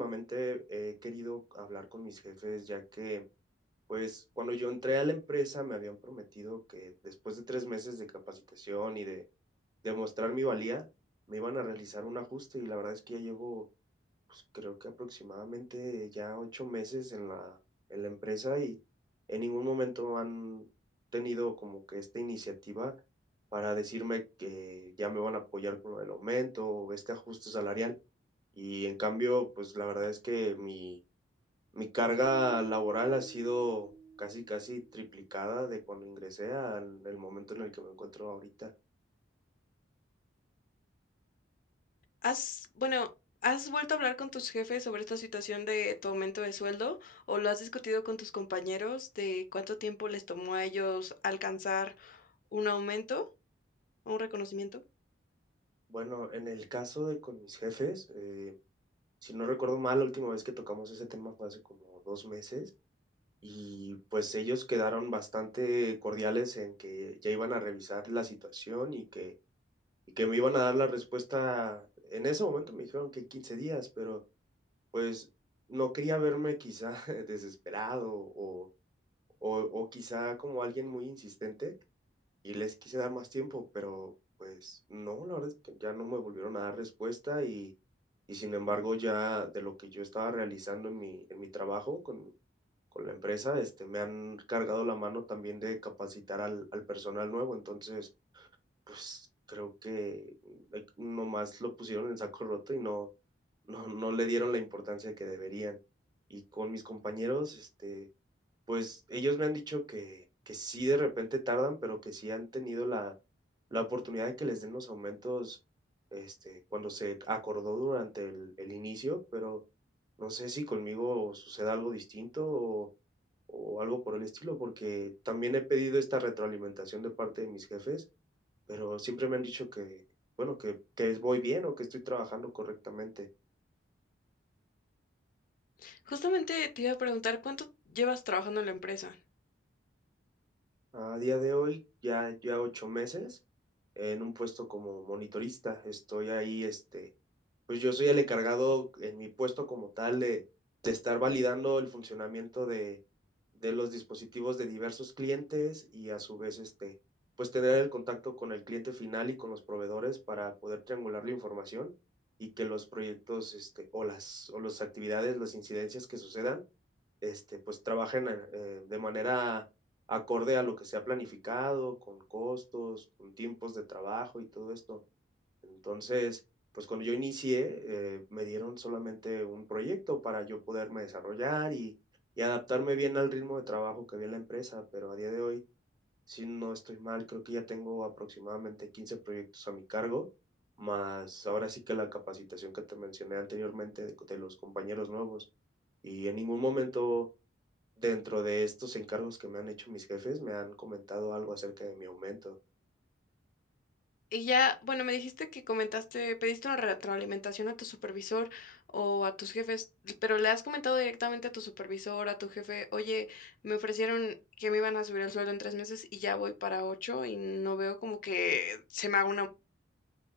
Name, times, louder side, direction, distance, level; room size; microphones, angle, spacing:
voice 1, 0.0-3.2 3.9-9.2 9.8-10.8 11.3-13.6 14.3-17.6 17.9-18.7 19.3-20.6 21.1-22.9 23.5-27.9 28.6-31.0 31.7-33.9 34.2-38.7 55.9-58.5 59.2-62.7 63.4-69.3 70.2-74.2 74.9-75.3 75.7-78.7 79.4-81.7 82.4-84.1 84.4-87.7 88.3-92.3 92.9-98.1 98.3-98.5 98.9-103.1 103.7-105.8 106.3-108.1 108.7-113.1 113.7-115.6 116.1-119.6 120.2-122.9 123.5-128.0 128.7-130.0 130.4-133.3 140.9-143.4 144.0-147.1 147.7-150.4 150.8-153.0 153.6-156.9 157.4-161.9 162.4-166.6 167.2-169.6 170.1-175.0 175.6-176.4 176.7-181.9 182.4-185.6 186.3-190.3 190.8-195.4 196.0-197.3 198.0-202.5, right 1 dB, 20° right, 0.6 m, -35 dB
sound 1, 32.2-35.4, right 5 dB, 80° right, 1.2 m, -49 dB
voice 2, 42.2-43.1 43.4-52.2 52.5-53.2 54.1-54.8 135.8-137.6 137.9-139.2 204.3-214.3 214.6-219.5, left 4 dB, 45° left, 0.3 m, -33 dB
3.7 x 2.7 x 2.4 m
head